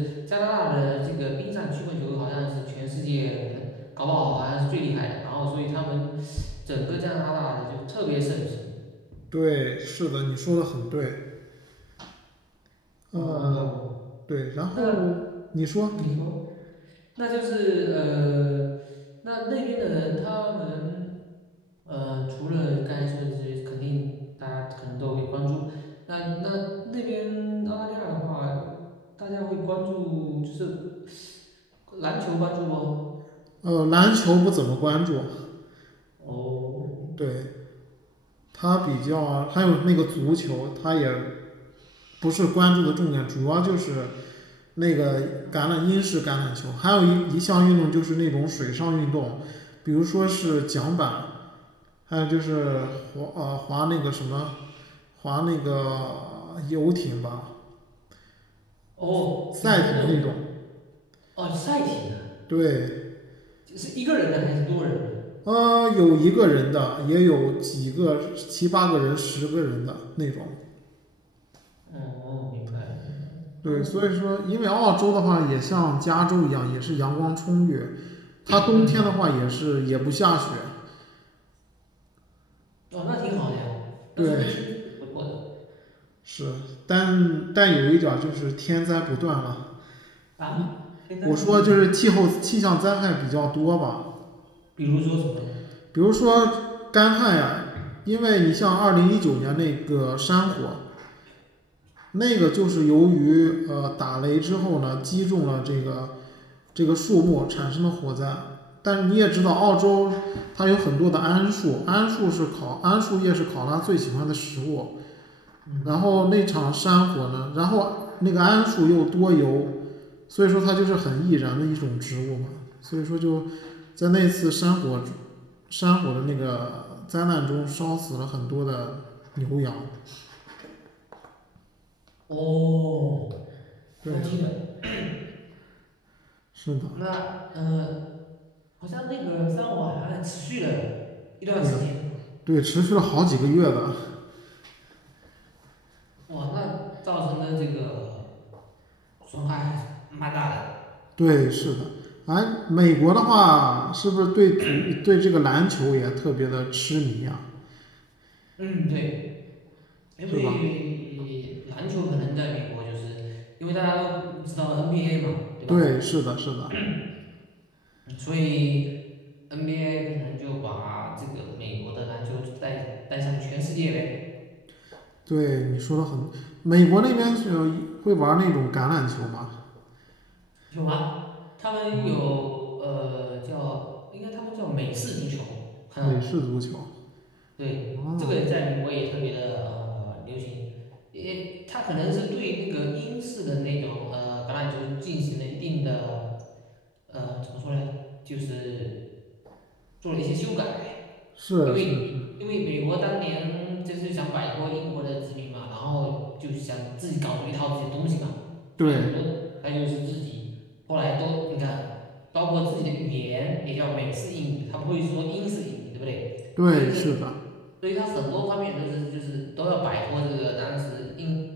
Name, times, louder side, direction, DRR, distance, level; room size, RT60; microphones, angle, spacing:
voice 1, 0.0-3.7 4.0-8.7 13.1-14.0 14.7-15.0 15.9-16.3 17.2-18.7 19.2-21.1 21.9-24.1 24.4-28.8 29.2-31.4 31.9-33.0 36.2-37.2 45.4-45.6 59.0-59.4 59.6-60.1 61.4-62.2 63.7-65.2 71.9-73.9 78.5-79.0 82.9-83.7 84.2-84.7 85.0-85.4 90.4-90.6 91.1-91.7 94.8-95.5 101.3-101.4 115.7-115.9 132.3-133.4 134.1-134.5 134.8-135.1 136.9-138.0 138.8-140.9 141.4-142.1 146.3-146.8 147.0-148.2 149.3-149.8 150.1-150.6 154.6-154.8 158.6-159.1 160.2-165.8 166.7-167.0 168.1-168.9 169.5-174.1 180.7-181.1 181.6-183.8 184.1-185.6 185.9-186.2 187.6-187.8 188.2-190.6 191.1-196.2 197.1-197.9 198.3-198.9 200.0-201.0 201.7-201.9 202.4-208.3 208.8-209.3 209.6-210.4 210.9-211.9 212.3-216.3 216.7-217.0 217.8-221.3, equal, 75° right, -1 dB, 2.7 m, -28 dB
voice 2, 9.3-11.2 12.0-12.1 13.1-13.6 14.3-15.2 15.5-16.0 33.6-35.4 37.2-37.5 38.5-41.3 42.1-44.4 44.8-51.3 52.1-54.6 55.2-57.5 59.6-60.4 62.5-63.0 65.5-70.5 73.6-78.1 78.5-80.7 84.2-84.6 86.3-89.6 90.5-90.7 91.2-94.1 95.9-96.6 96.9-97.7 98.1-101.1 102.0-106.1 106.8-108.5 108.8-114.9 115.8-119.8 120.3-125.2 125.7-129.0 129.3-130.7 134.0-134.3 136.6-137.0 141.6-141.8 142.5-144.1 148.5-148.6 151.2-151.9 152.3-157.5 160.3-160.6 165.7-166.7 174.9-179.6 181.9-182.2 186.0-186.9 187.9-188.4 201.4-202.2 208.8-209.2 216.6-217.3, right 1 dB, 20° right, 6 dB, 0.8 m, -22 dB
9.5 x 8.2 x 8.0 m, 1.4 s
head